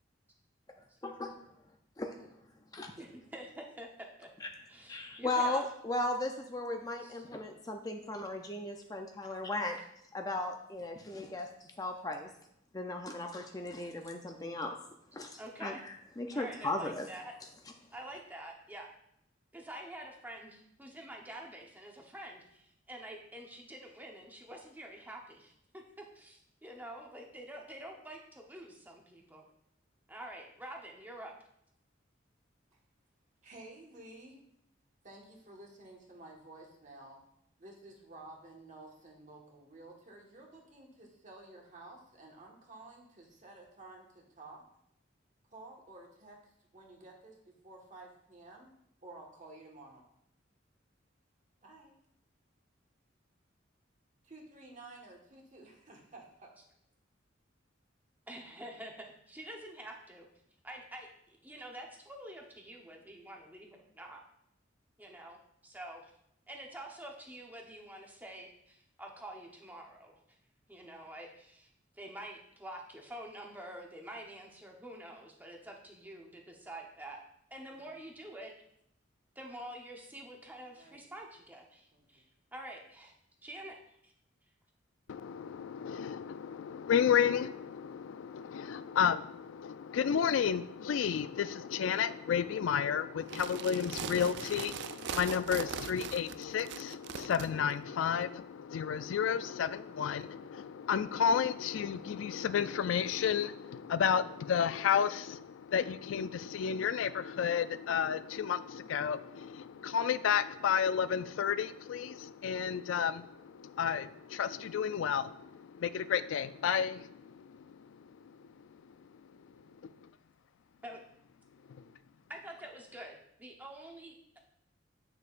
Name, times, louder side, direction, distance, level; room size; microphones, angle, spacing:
voice 1, 3.0-4.3 4.7-5.6 7.0-7.2 11.4-11.5 15.4-15.8 16.3-17.3 17.9-18.9 19.5-29.4 30.1-31.3 58.3-60.3 60.6-64.2 65.0-66.1 66.5-70.2 70.7-71.7 71.9-77.2 77.5-78.5 79.3-82.2 82.5-83.1 83.4-84.1 120.8-121.0 122.3-124.4, right 1 dB, 10° right, 1.0 m, -47 dB
voice 2, 4.9-9.8 10.1-12.3 12.7-14.8 15.1-17.1, left 2 dB, 20° left, 0.5 m, -36 dB
voice 3, 33.4-34.4 35.0-37.2 37.6-44.6 45.5-46.4 46.7-48.7 49.0-50.0 51.6-51.9 54.3-56.5 77.7-77.8 80.7-81.0 81.9-82.2, right 2 dB, 40° right, 1.5 m, -52 dB
voice 4, 85.1-119.1 119.8-120.1, left 7 dB, 85° left, 0.3 m, -32 dB
sound 1, 93.2-97.5, right 7 dB, 60° right, 0.3 m, -40 dB
8.9 x 6.4 x 2.5 m
head